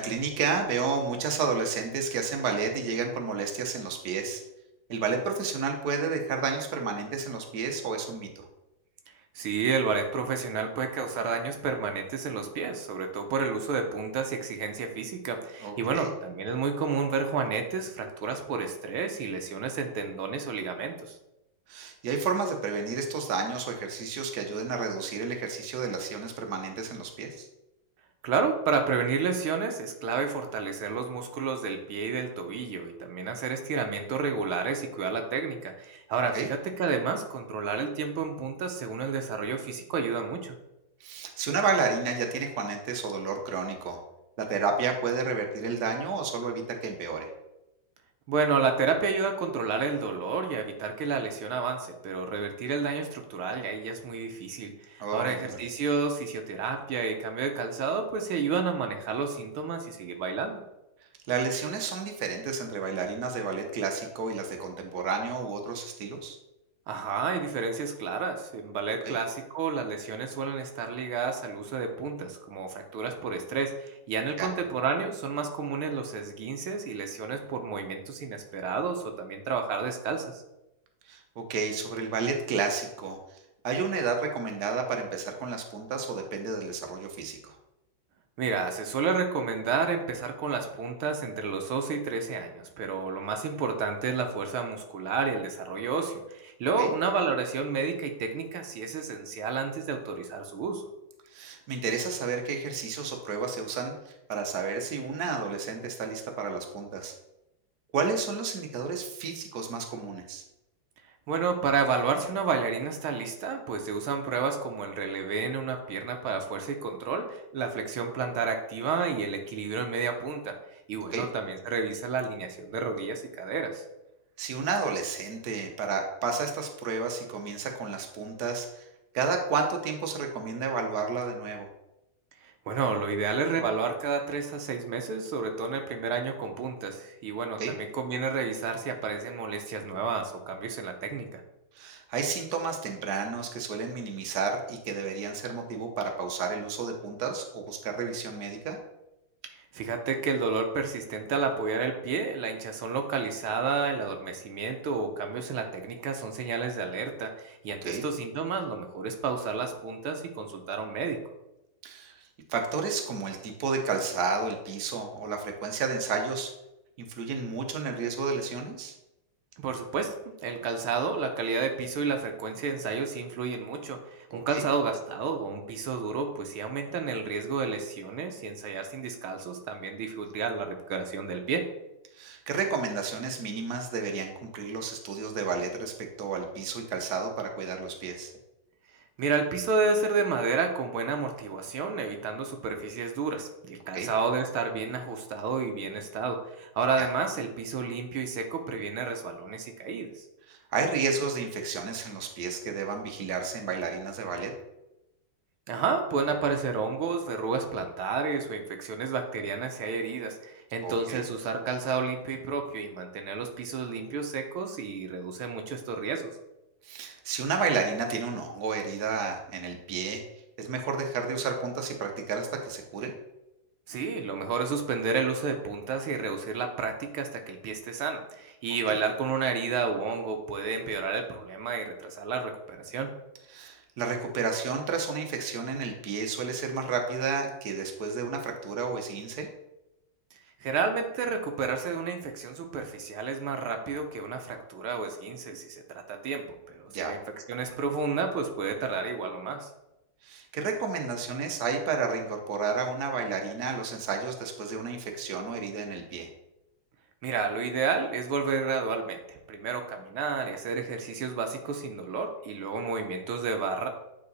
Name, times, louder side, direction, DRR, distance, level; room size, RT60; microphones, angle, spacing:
voice 1, 0.0-4.4 4.9-8.5 15.6-16.1 21.7-27.5 36.3-36.5 41.0-44.0 44.4-47.3 55.0-55.6 61.3-66.4 69.1-69.2 74.4-74.5 81.1-83.4 83.6-87.5 96.8-96.9 101.3-107.1 107.9-110.4 121.1-121.3 124.4-128.9 129.1-131.7 137.6-137.7 141.7-148.8 157.8-158.0 161.8-162.2 162.5-166.5 167.0-168.9 174.3-174.7 182.1-188.3 193.9-194.1 197.0-197.1 200.5-204.5 210.8-211.2 216.8-220.2 220.6-223.1 228.9-229.0 233.5-239.5 246.9-247.1 250.2-256.3, right 5 dB, 60° right, 3 dB, 1.2 m, -31 dB
voice 2, 9.3-21.2 28.2-40.5 48.3-60.6 66.9-80.4 88.4-100.8 111.3-120.6 120.9-123.8 132.4-141.4 149.5-161.2 169.6-181.6 189.2-200.2 205.7-216.3 223.9-233.1 240.6-247.2 247.5-249.7 257.2-263.9, right 5 dB, 80° right, 5 dB, 1.6 m, -31 dB
8.8 x 3.7 x 4.0 m, 0.90 s
omnidirectional pair, 2.3 m